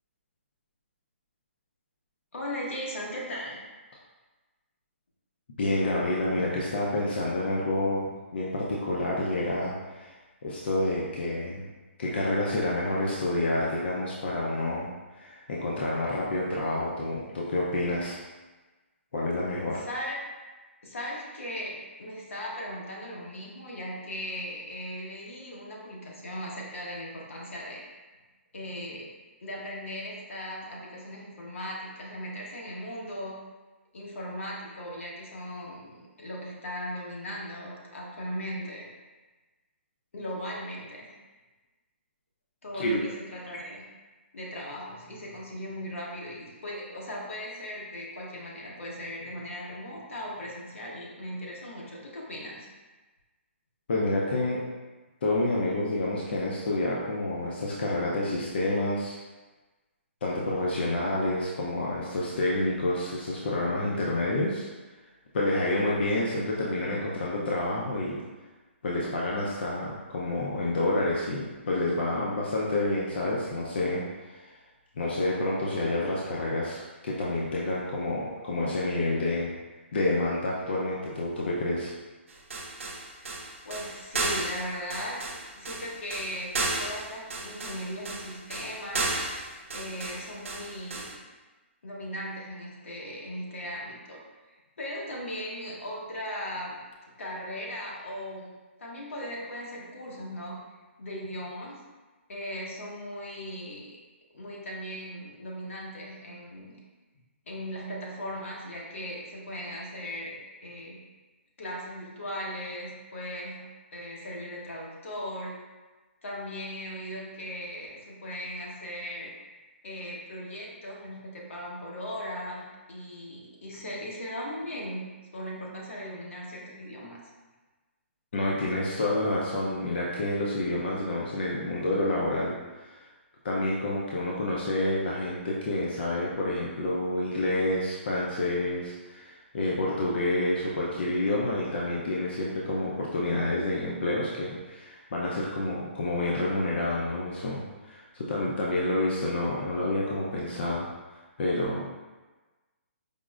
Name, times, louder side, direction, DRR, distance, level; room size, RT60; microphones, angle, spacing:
voice 1, 2.3-3.6 19.7-20.2 20.8-27.8 28.5-29.1 29.4-33.4 33.9-38.9 40.1-41.2 42.6-43.8 44.3-52.7 83.6-85.2 85.5-89.1 89.7-91.2 91.8-96.8 97.2-98.5 98.8-100.6 101.0-101.8 102.3-104.0 104.3-106.7 107.5-111.0 111.6-113.6 113.9-115.6 116.2-119.3 119.8-127.2, equal, 90° left, -4 dB, 1.0 m, -38 dB
voice 2, 5.6-10.1 10.4-11.7 12.0-18.2 19.1-19.8 42.7-43.0 53.9-54.6 55.2-59.2 60.2-64.7 65.3-68.2 68.8-74.0 74.3-74.5 75.0-79.5 79.9-81.9 128.3-133.0 133.4-150.8 151.1-151.9, left 2 dB, 55° left, -5 dB, 0.5 m, -28 dB
sound 1, 82.3-91.1, right 2 dB, 80° right, 0.5 m, -33 dB
4.9 x 2.0 x 2.3 m, 1.2 s
hypercardioid pair, 170°, 7 cm